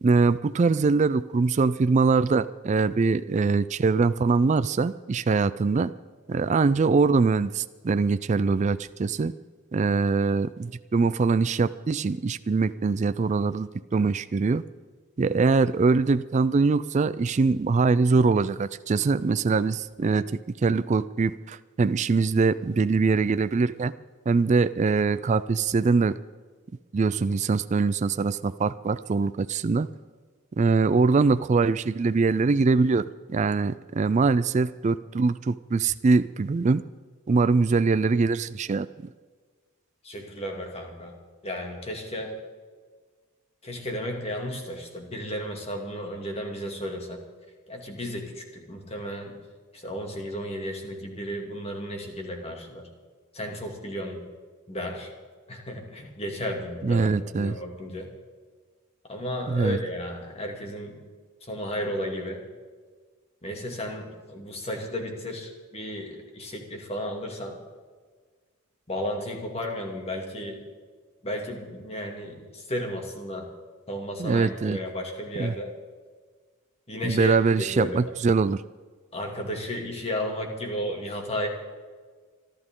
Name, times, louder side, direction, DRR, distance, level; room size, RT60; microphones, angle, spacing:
voice 1, 0.0-5.9 6.3-9.3 9.7-14.6 15.2-20.3 20.6-23.9 24.3-26.1 26.9-29.9 30.6-36.8 37.3-38.9 56.8-57.6 59.5-59.8 74.2-74.8 75.4-75.5 77.0-78.6, right 4 dB, 30° right, 13 dB, 0.3 m, -23 dB
voice 2, 40.0-41.1 41.4-42.4 43.6-47.2 47.7-49.4 49.7-52.9 53.3-54.2 54.7-55.1 55.5-58.1 59.1-61.0 61.4-62.4 63.4-67.6 68.9-70.6 71.2-73.5 73.9-75.7 76.9-78.0 79.1-81.5, equal, 30° left, 2 dB, 2.3 m, -33 dB
26.5 x 12.0 x 3.8 m, 1.5 s
head